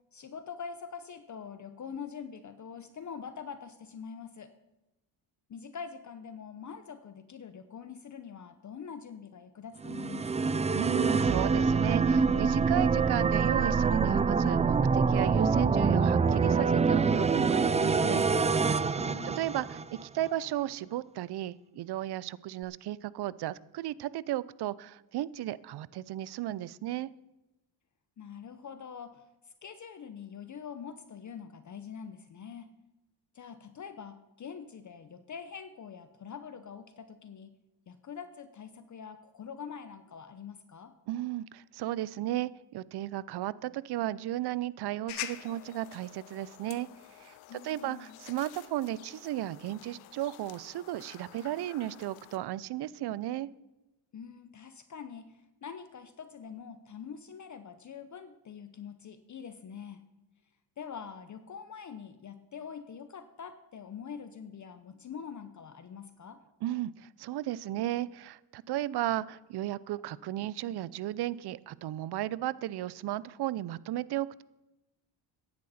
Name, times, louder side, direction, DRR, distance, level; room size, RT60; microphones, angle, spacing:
voice 1, 0.1-4.5 5.5-10.7 19.0-19.6 28.2-32.7 33.3-37.5 37.9-40.9 47.5-48.2 54.1-60.0 60.8-66.4, left 7 dB, 40° left, 11 dB, 0.8 m, -44 dB
sound 1, 9.8-20.1, right 5 dB, 15° right, 0.4 m, -25 dB
voice 2, 10.7-18.2 19.4-27.1 41.1-46.9 47.2-53.5 66.6-74.4, right 14 dB, 55° right, 20 dB, 0.6 m, -34 dB
sound 2, 45.1-52.4, left 14 dB, 85° left, 0.9 m, -47 dB
15.0 x 10.5 x 4.3 m, 1.0 s
cardioid pair, 90°, 48 cm